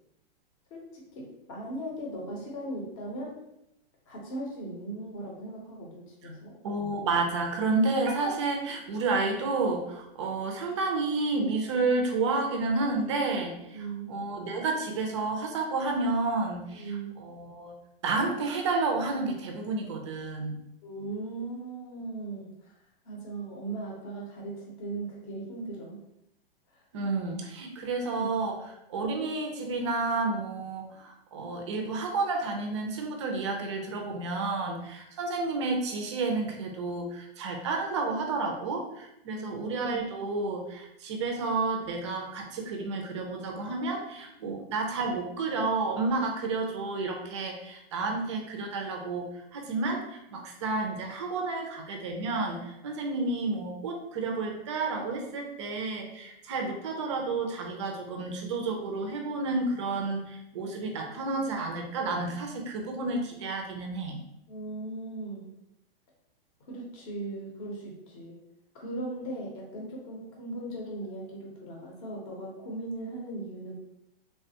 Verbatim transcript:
솔직히 만약에 너가 시간이 있다면 같이 할 수 있는 거라고 생각하거든, 집에서. 어, 맞아. 그런데 사실 우리 아이도 어, 상당히 미술 좋아하기는 하는데, 음, 어, 내가 집에서 하자고 하면, 음, 어, 나한테 해달라고 하는 게 대부분이거든. 음, 맞아. 엄마 아빠가 가르칠 때는 그게 힘들어. 음, 그래서 어린이집이나 뭐, 어, 일부 학원을 다니는 친구들 이야기를 들어보면 선생님의 지시에는 그래도 잘 따른다고 하더라고. 그래서 우리 아이도 집에서 내가 같이 그림을 그려보자고 하면, 뭐, 나 잘 못 그려. 엄마가 그려줘. 이렇게 나한테 그려달라고 하지만 막상 이제 학원을 가게 되면 선생님이 뭐 꽃 그려볼까라고 했을 때 잘 못하더라도 자기가 조금 주도적으로 해보는 그런 모습이 나타나지 않을까? 나는 사실 그 부분을 기대하기는 해. 음, 그렇지. 그럴 수 있지. 그런데 약간 조금 근본적인 이야기로 돌아가서 너가 고민을 하는 이유는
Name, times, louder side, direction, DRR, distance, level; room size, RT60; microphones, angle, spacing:
voice 1, 0.7-3.4 4.1-6.5 13.7-14.1 16.7-17.2 20.8-22.5 23.0-26.0 26.7-26.8 28.2-28.3 39.3-39.6 44.4-44.6 64.5-65.5 66.7-68.4 68.7-73.7, right 2 dB, 35° left, -1 dB, 0.7 m, -38 dB
voice 2, 6.6-17.7 18.0-20.6 26.9-28.6 28.9-64.2, right 3 dB, 30° right, 2 dB, 0.4 m, -31 dB
3.2 x 2.2 x 2.7 m, 0.82 s
hypercardioid pair, 160°, 30 cm